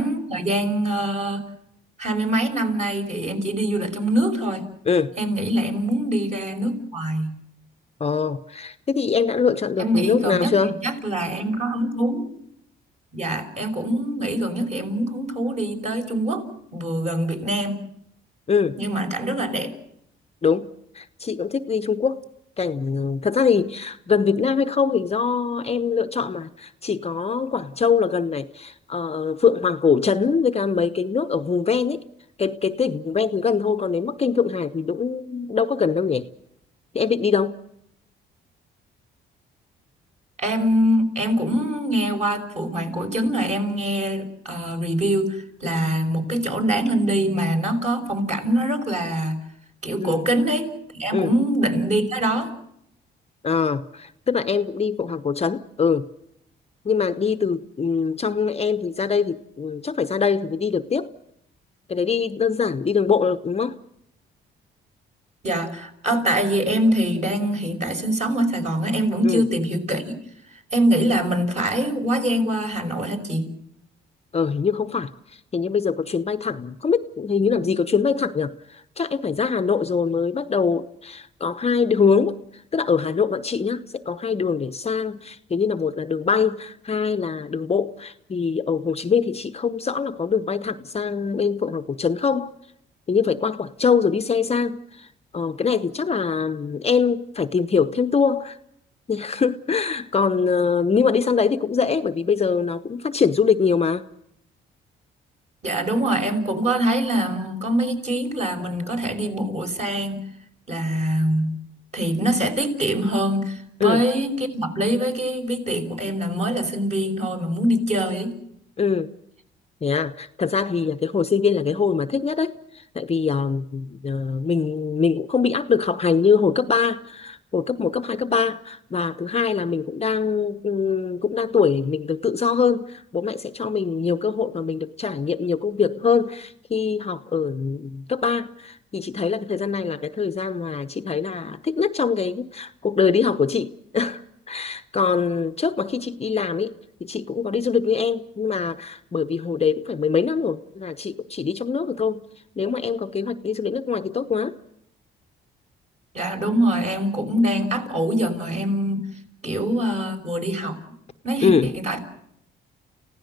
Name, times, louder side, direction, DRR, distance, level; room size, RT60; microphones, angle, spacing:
voice 1, 0.0-1.4 2.0-4.7 5.2-7.4 9.8-12.3 13.1-16.5 16.7-17.8 18.8-19.7 40.4-49.4 49.8-50.7 50.9-52.5 65.4-70.2 70.7-73.5 105.6-110.2 110.7-111.6 111.9-118.4 156.1-159.0 159.4-160.8 161.2-162.0, right 1 dB, 35° right, 4 dB, 5.3 m, -24 dB
voice 2, 8.0-10.8 18.5-18.8 20.4-20.7 20.9-22.2 22.6-32.0 32.4-36.3 36.9-37.6 45.6-45.8 50.0-50.2 51.1-51.3 53.4-56.1 56.8-61.1 61.9-63.8 69.2-69.4 74.3-82.4 82.7-92.5 93.1-95.1 95.3-98.6 99.1-104.0 113.8-114.1 118.8-119.1 119.8-146.7 147.0-152.2 152.6-154.6 161.4-161.7, left 6 dB, 30° left, 10 dB, 0.8 m, -23 dB
29.5 x 16.0 x 6.6 m, 0.75 s
cardioid pair, 90°, 20 cm